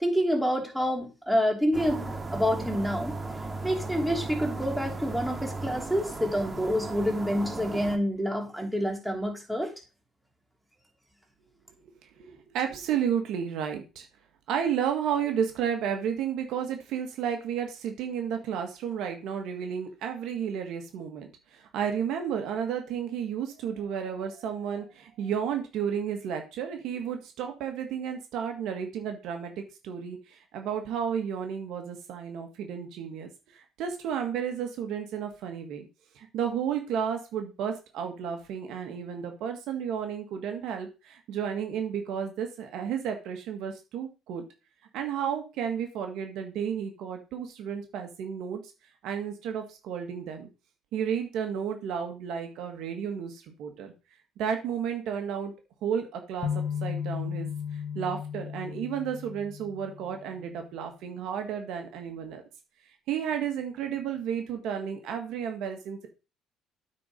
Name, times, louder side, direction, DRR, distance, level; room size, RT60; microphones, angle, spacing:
voice 1, 0.0-3.1 3.6-9.7, equal, ahead, 1 dB, 2.9 m, -27 dB
sound 1, 1.7-8.0, right 2 dB, 20° right, 2.0 m, -36 dB
voice 2, 12.2-14.0 14.5-35.8 36.1-44.4 44.9-48.6 49.0-50.5 50.9-53.9 54.4-55.5 55.8-62.4 63.1-66.1, right 8 dB, 70° right, 4 dB, 1.7 m, -32 dB
sound 2, 56.4-60.4, left 7 dB, 50° left, 1.4 m, -35 dB
8.6 x 4.4 x 5.3 m, 0.30 s
supercardioid pair, 85°, 0 cm